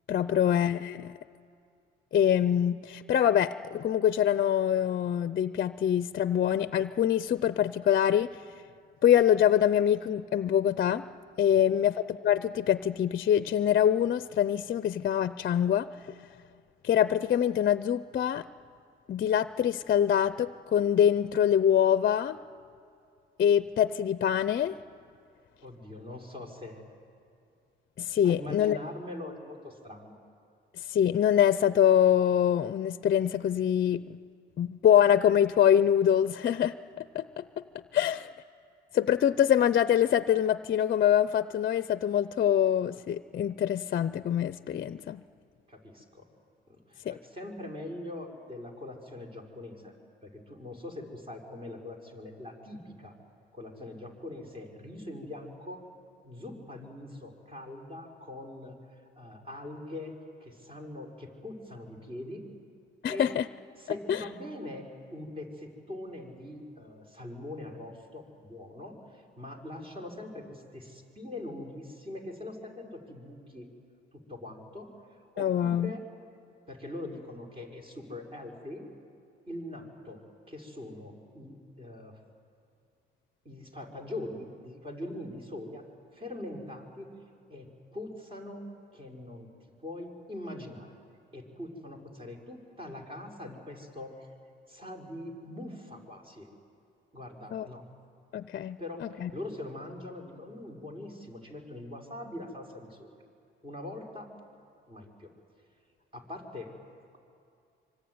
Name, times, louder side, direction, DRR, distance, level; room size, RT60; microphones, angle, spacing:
voice 1, 0.1-1.2 2.1-8.4 9.0-11.1 11.4-16.2 16.8-18.4 19.1-22.4 23.4-24.7 28.0-28.8 30.8-34.2 34.6-37.4 37.9-38.3 38.9-45.2 47.0-47.1 63.0-63.4 64.1-64.2 75.4-75.9 97.5-97.7 98.3-98.8 99.2-99.3, left 9 dB, 50° left, 13 dB, 0.6 m, -25 dB
voice 2, 11.5-11.8 25.6-26.8 28.2-30.1 45.7-46.3 46.7-49.9 50.2-53.2 53.5-55.8 56.2-60.1 60.4-62.4 63.1-63.3 63.8-73.7 74.1-76.0 76.7-78.8 79.5-80.2 80.5-82.2 83.5-85.9 86.1-87.1 87.5-88.7 88.9-89.5 89.8-90.9 91.3-94.3 94.7-96.5 97.1-97.8 98.8-103.2 103.6-104.3 104.9-105.3 106.1-106.7, left 1 dB, 30° right, 2 dB, 5.4 m, -42 dB
25.5 x 24.5 x 9.6 m, 2.5 s
cardioid pair, 90°, 20 cm